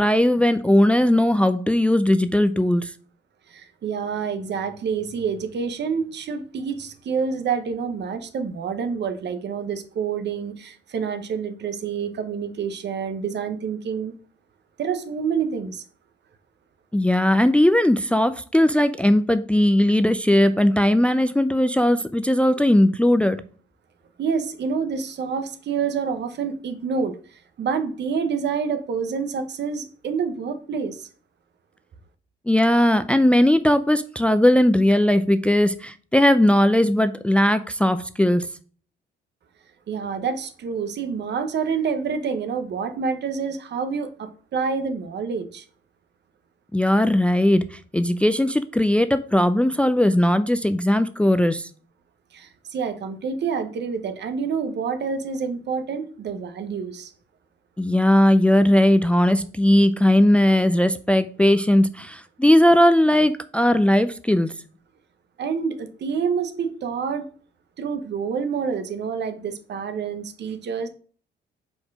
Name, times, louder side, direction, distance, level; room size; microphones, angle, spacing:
voice 1, 0.0-2.9 16.9-23.4 32.5-38.5 46.7-51.7 57.8-64.5, left 1 dB, 5° left, 0.4 m, -18 dB
voice 2, 3.5-14.1 14.8-15.8 24.2-31.1 39.9-45.6 52.3-57.1 65.4-67.3 67.8-70.9, right 6 dB, 60° right, 0.9 m, -27 dB
5.0 x 4.3 x 4.7 m
cardioid pair, 90°, 20 cm